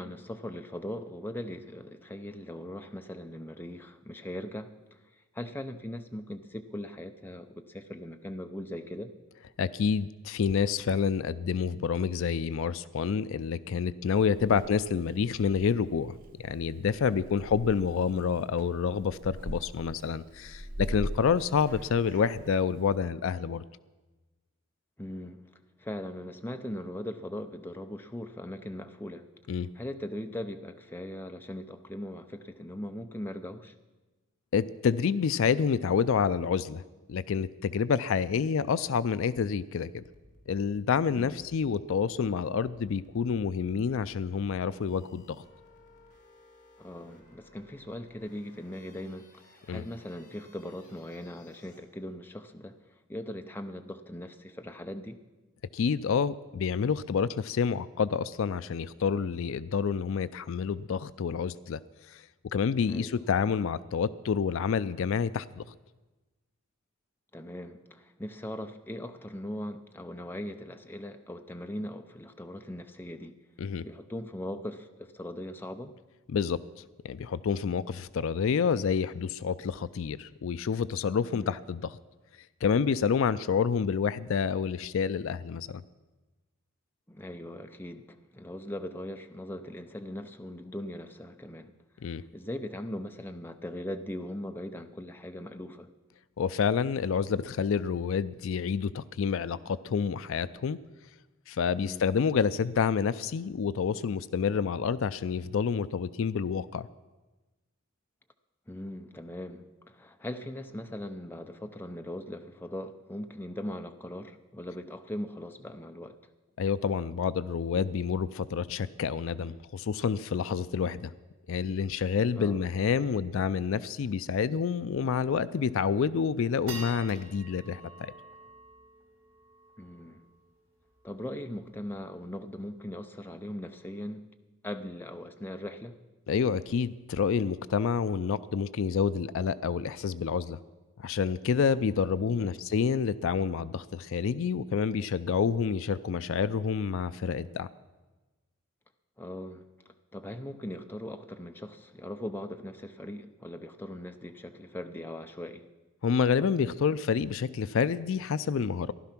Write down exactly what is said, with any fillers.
عن السفر للفضاء وبدأ يت- يتخيل لو راح مثلا للمريخ مش هيرجع. هل فعلا في ناس ممكن تسيب كل حياتها وتسافر لمكان مجهول زي كده؟ أكيد في ناس فعلًا قدّموا في برامج زي Mars One اللي كانت ناوية تبعت ناس للمريخ من غير رجوع، يعني الدافع بيكون حُب المغامرة أو الرغبة في ترك بصمة مثلًا، لكن القرار صعب بسبب الوحدة والبُعد عن الأهل برضه. مم. فعلا أنا سمعت إن رواد الفضاء بيتدربوا شهور في أماكن مقفولة. إمم. هل التدريب ده بيبقى كفاية علشان يتأقلموا مع فكرة إن هما ممكن ما يرجعوش؟ التدريب بيساعدهم يتعودوا على العُزلة، لكن التجربة الحقيقية أصعب من أي تدريب كده، كده. الدعم النفسي والتواصل مع الأرض بيكونوا مهمين عشان هم يعرفوا يواجهوا الضغط. آه، بس كان في سؤال كده بيجي في دماغي دايما. هل إمم. مثلا في اختبارات معينة علشان يتأكدوا إن الشخص ده يقدر يتحمل الضغط النفسي في الرحلات دي؟ أكيد آه، بيعملوا اختبارات نفسية معقدة أصلًا عشان يختاروا اللي يقدروا إن هم يتحملوا الضغط والعُزلة، وكمان بيقيسوا أيوه. التعامل مع التوتر والعمل الجماعي تحت ضغط. تمام. نفسي أعرف إيه أكتر نوع أو نوعية الأسئلة أو التمارين أو في الاختبارات النفسية دي اهم. بيحطوهم في مواقف افتراضية صعبة؟ بالضبط، يعني بيحطوهم في مواقف افتراضية زي حدوث عُطل خطير، ويشوفوا تصرفهم تحت الضغط. كمان بيسألوهم عن شعورهم بالوحدة أو الاشتياق للأهل مثلًا. أيوه أكيد. العزلة بتغير نظرة الإنسان لنفسه وللدنيا نفسها كمان. إمم. إزاي بيتعاملوا مثلا مع التغييرات دي وهم بعيد عن كل حاجة مألوفة؟ هو فعلًا العُزلة بتخلّي الرواد يعيدوا تقييم علاقاتهم وحياتهم، مم. فبيستخدموا جلسات دعم نفسي وتواصل مستمر مع الأرض عشان يفضلوا مرتبطين بالواقع. مم. تمام. هل في ناس مثلا بعد فترة من العزلة في الفضاء ممكن يندموا على القرار ولا بيتأقلموا خلاص بقى مع الوقت؟ أيوه طبعًا بعض الرواد بيمرّوا بفترات شَك أو ندم، خصوصًا في لحظة الوحدة. يعني الانشغال اه. بالمهام والدعم النفسي بيساعدهم، ومع الوقت بيتعودوا وبيلاقوا معنى جديد للرحلة بتاعتهم. مم. طب رأي المجتمع أو النقد ممكن يأثر عليهم نفسيا قبل أو أثناء الرحلة؟ أيوه أكيد رأي المجتمع والنقد ممكن يزود القلق أو الإحساس بالعزلة، عشان كده بيدربوهم نفسيًا للتعامل مع الضغط الخارجي، وكمان بيشجعوهم يشاركوا مشاعرهم مع فرق الدعم. اه. طب هل ممكن يختاروا أكتر من شخص يعرفوا بعض في نفس الفريق ولا بيختاروا الناس دي بشكل فردي أو عشوائي؟ هم غالبًا بيختاروا الفريق بشكل فردي حسب المهارات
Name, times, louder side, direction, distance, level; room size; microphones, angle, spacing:
voice 1, 0.0-5.0 5.3-9.1 14.3-14.6 25.0-29.3 29.7-33.7 41.1-41.4 46.8-55.2 62.9-63.3 67.3-73.4 73.8-76.0 81.3-81.6 87.1-91.7 92.3-95.9 101.8-102.1 108.7-116.2 122.3-122.7 129.8-130.2 131.0-134.3 134.6-136.0 142.3-142.6 149.2-149.7 150.1-155.7, left 1 dB, 10° left, 0.6 m, -40 dB
voice 2, 9.6-16.1 16.4-23.6 29.5-29.7 34.5-36.8 37.1-40.0 40.5-45.4 49.7-49.8 55.7-61.8 62.1-62.2 62.5-65.6 73.6-73.8 76.3-76.6 77.0-81.8 82.6-85.8 92.0-92.2 96.4-100.8 101.5-106.9 116.6-121.1 121.5-128.1 136.3-140.6 141.0-147.7 156.0-158.9, left 6 dB, 60° left, 0.4 m, -28 dB
Purr / Meow, 14.2-23.0, equal, 40° right, 1.0 m, -43 dB
sound 1, 40.0-51.8, left 1 dB, 35° left, 2.5 m, -59 dB
sound 2, 123.5-123.6 124.0-124.3 124.7-124.8 125.4-125.8 126.2-132.8, right 2 dB, 60° right, 4.7 m, -48 dB
15.0 x 11.5 x 5.9 m
head